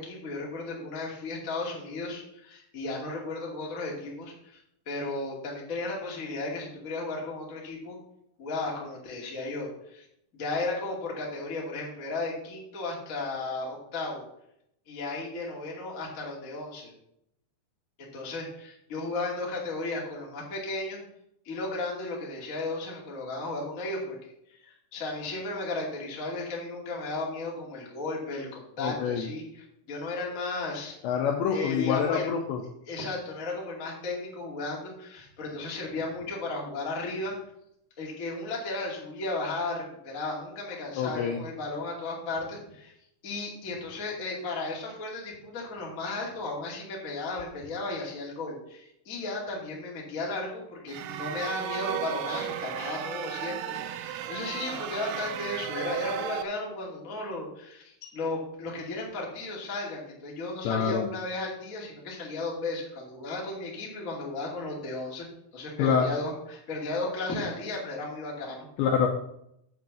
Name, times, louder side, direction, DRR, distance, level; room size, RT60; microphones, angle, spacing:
voice 1, 0.0-4.6 4.8-8.0 8.4-10.0 10.3-14.2 14.9-16.9 18.0-21.0 21.4-31.0 31.5-32.3 32.8-37.4 38.0-42.9 43.2-65.3 65.5-68.7, left 2 dB, 40° left, -3 dB, 1.1 m, -35 dB
voice 2, 28.8-29.3 31.0-32.6 41.0-41.4 60.7-61.1 65.8-66.1 68.8-69.1, left 7 dB, 85° left, 2 dB, 2.6 m, -26 dB
sound 1, 50.9-56.4, right 10 dB, 90° right, 3.5 m, -34 dB
8.1 x 6.1 x 7.0 m, 0.77 s
omnidirectional pair, 6.0 m